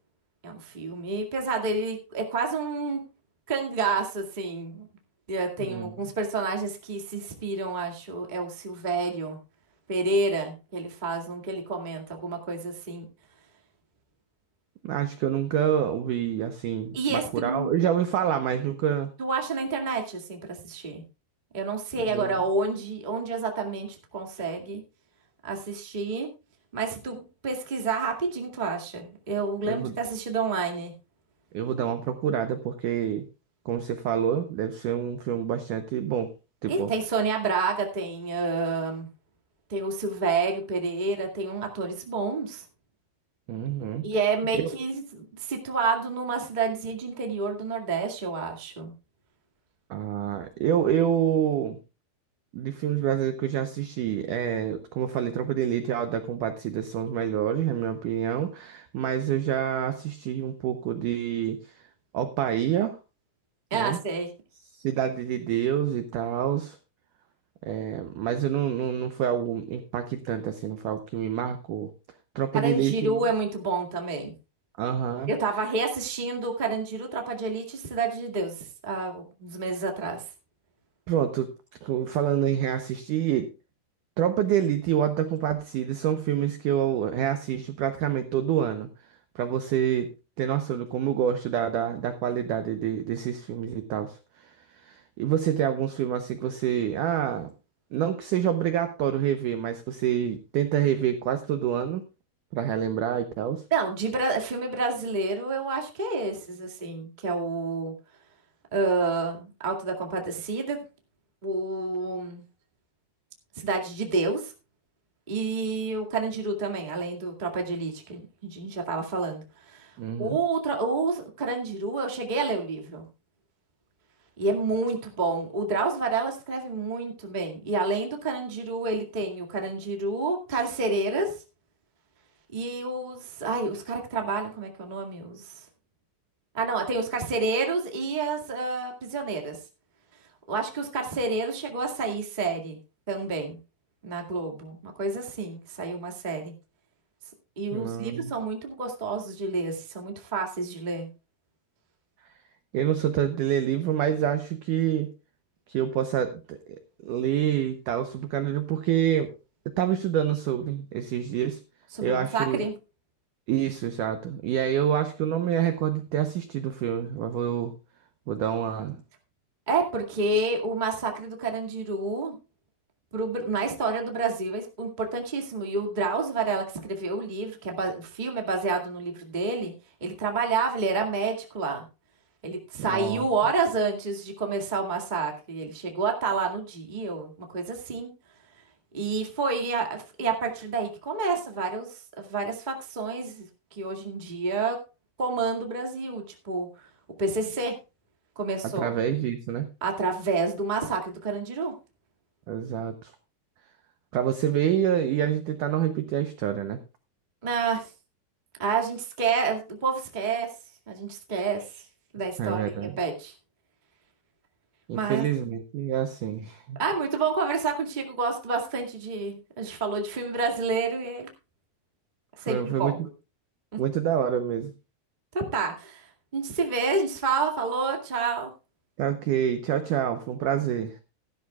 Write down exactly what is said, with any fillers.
É um filme pesado. Ele é quase um cangaço, assim. É, tem Hum. alguns personagens que se inspiram, acho. É o Silvério Pereira, que ele faz um que ele comenta, alguma coisa assim. Acho que eu nunca ouvi assim, E esse Bacurau. Eu já ouvi falar, mas nunca. tu acha na internet, assim, pra assistir. Eu não sei agora Vou. onde, onde exatamente tu consegue assistir, mas se tu pesquisar rapidinho, tu acha. Eu Eu lembro de ter vou, assistido online. eu vou dar uma procurada, porque, como você falou, deve ser um filme bastante bom. E tem Tipo, Sônia Braga, tem, ah, tem o Silvério Pereira, tem um, atores bons. uhum. E é meio Eu, que situado numa cidadezinha de interior do Nordeste, eu acho. ah, eu, eu, de filmes brasileiros que eu já assisti, é, como eu falei, Tropa de Elite e Auto da Compadecida são os melhores, na minha opinião, mas eu já assisti um pouco de Opaía, Ah, né? sei. Cidade de Deus e tal. É, mas eu não, não, não foi algo impactante assim, não foi algo que me marcou. Tropa de Carandiru Elite, é muito bom também. Eu aham. tava reassistindo Carandiru, Tropa de Elite e Cidade de Deus, há uns meses atrás. Pronto, co- falando em reassistir, Tropa de Elite e O Auto da Compadecida são filmes que eu reassisto praticamente todo ano, pra você ter noção de como eu gosto da, da, da qualidade de- desses filmes e tal. E você tem alguns filmes assim que você, ah, não que seja obrigatório rever, mas que você tenta rever quase todo ano pra relembrar e tal? Não, de bra- filme brasileiro eu acho que é esses, assim, que é o ah, Alto da Compadecida, o Cidade de Deus e o Carandiru também, além do Tropa de Elite, que a gente já tava falando. Uhum. O, Tro- o Carandiru, eu cheguei a ler o livro. E é muito bom. O Drauzio Varela escreve muito bem. E além do Carandiru, ele tem o Carandiru, Carcereiras e os. Ai, os caras que trabalham, como é que é o nome? Os. Ah, não, tem os carcereiros e as ah, prisioneiras. Eu acho que os carcereiros chegou a sair série também na Globo. Uma coisa assim, saiu uma série. E os livros Não. são muito gostosos de ler, assim, são muito fáceis de ler. Eu não sou tanto de ler livro, mas acho que, que eu possa eh, ler e tal sobre o Carandiru, porque eu estava estudando sobre esses dias. Sobre Eu o massacre? acho isso, exato. E aí eu acho que eu não me recordo de ter assistido o filme. Mas vou, vou dar uma. É, porque o massacre do Carandiru pro Br- na história do Brasil é importantíssimo. E o Drauzio Varela, que escreveu o livro, que é ba- o filme é baseado no livro dele, ele trabalhava, ele era médico lá. Ele saiu Nossa. horas antes de começar o massacre. Ele chegou a estar lá no dia, ou uma coisa assim. E foi a, e a partir daí que começa vários, várias facções que hoje em dia comandam o Brasil, tipo o P C C começou Através disso, né? através do massacre do Carandiru. Exato. Pra você ver e, a e a gente tentar não repetir a história, né? Ah, a gente esquece, o povo esquece, a gente esquece da É história e verdade. repete. Mas, Infelizmente, é assim. ah, muito bom conversar contigo. Gosto bastante de. A gente falou de filme brasileiro e é Foi, sempre foi bom. muito, muito da hora mesmo. Então tá. A gente se vê, a gente se fala, falou, tchau. Tá ok. Tchau, tchau. Foi um prazer.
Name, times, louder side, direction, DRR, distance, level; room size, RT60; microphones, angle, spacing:
voice 1, 0.4-3.0 3.5-4.9 5.3-9.4 9.9-13.1 16.9-17.7 19.2-21.0 21.5-24.8 25.4-26.3 26.7-30.9 36.7-39.1 39.7-42.6 44.0-48.9 63.7-64.3 72.5-74.3 75.3-80.2 103.7-107.9 108.7-110.8 111.4-112.4 113.5-114.5 115.3-119.9 120.2-123.1 124.4-131.4 132.5-135.6 136.5-139.6 140.5-142.8 143.1-143.6 144.0-146.5 147.6-151.1 161.9-162.7 169.7-172.4 173.1-179.7 180.0-181.8 182.4-188.1 188.9-194.8 195.2-196.7 197.2-197.7 198.3-198.9 199.8-201.7 207.4-207.9 208.6-210.5 210.9-211.8 212.1-213.3 214.9-215.2 216.8-221.3 222.4-223.1 223.7-223.8 225.3-228.5, right 4 dB, 30° right, 2 dB, 0.8 m, -29 dB
voice 2, 5.6-6.0 14.8-19.1 21.9-22.4 29.6-29.9 31.5-33.3 33.7-36.3 36.6-36.9 43.5-44.1 44.6-44.7 49.9-51.8 52.5-61.8 62.1-63.0 63.7-64.0 64.7-66.8 67.6-71.9 72.4-73.2 74.8-75.3 81.1-81.5 81.8-83.5 84.2-88.9 89.4-97.5 97.9-102.0 102.5-103.6 120.0-120.4 147.7-148.3 152.7-155.1 155.7-159.3 159.8-161.6 162.0-162.6 163.5-167.7 168.3-169.0 182.8-183.3 198.6-199.7 202.5-203.1 204.1-206.8 212.4-212.9 214.9-216.8 222.5-223.1 223.8-224.7 229.0-231.0, right 10 dB, 80° right, 9 dB, 1.8 m, -27 dB
16.0 x 12.5 x 2.4 m, 0.30 s
omnidirectional pair, 4.8 m